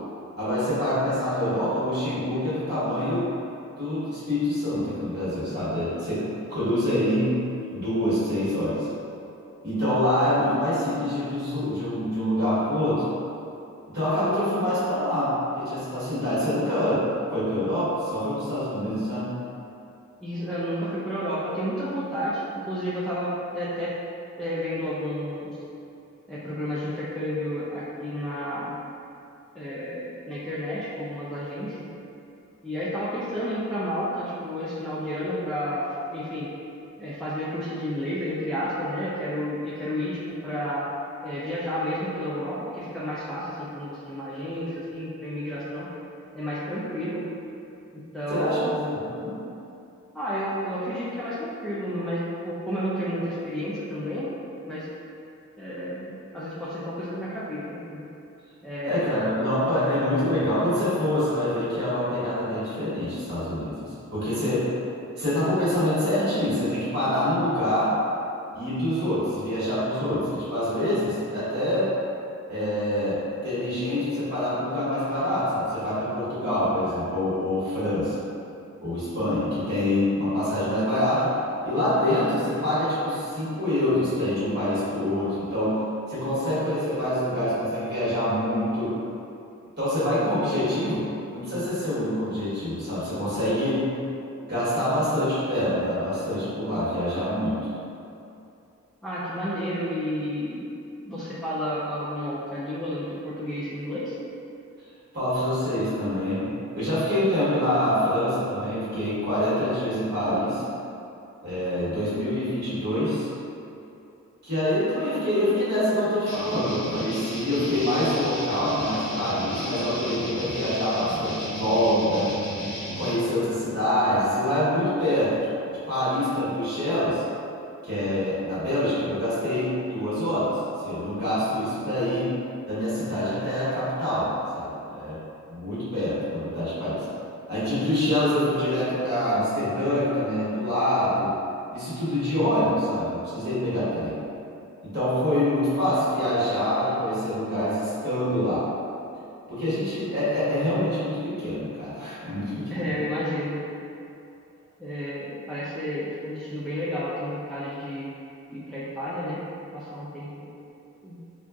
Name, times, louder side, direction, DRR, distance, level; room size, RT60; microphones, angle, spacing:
voice 1, 0.4-3.3 3.8-6.2 6.5-7.3 7.7-8.9 9.6-13.0 13.9-19.3 48.3-49.3 58.8-64.7 65.1-67.9 68.5-71.9 72.5-78.2 78.8-81.3 81.6-85.8 86.1-89.0 89.8-91.0 91.3-93.9 94.5-97.5 105.1-106.5 106.7-110.6 111.4-113.3 114.4-122.3 122.9-127.2 127.8-132.3 132.7-135.2 135.5-137.0 137.5-141.3 141.7-144.2 144.8-148.7 149.5-153.0, left 1 dB, 50° right, -11 dB, 1.2 m, -25 dB
voice 2, 20.2-23.9 24.4-25.5 26.3-28.8 29.5-31.9 32.6-36.5 37.0-40.9 41.2-45.9 46.3-47.2 47.9-49.0 50.1-54.3 54.7-54.9 55.6-58.0 58.6-59.1 99.0-100.7 101.0-104.1 152.7-153.6 154.8-158.1 158.5-159.4 159.7-160.3 161.0-161.2, equal, ahead, -11 dB, 0.3 m, -31 dB
sound 1, 116.3-123.1, equal, 50° left, 0.8 m, -34 dB
3.8 x 2.4 x 2.3 m, 2.7 s
head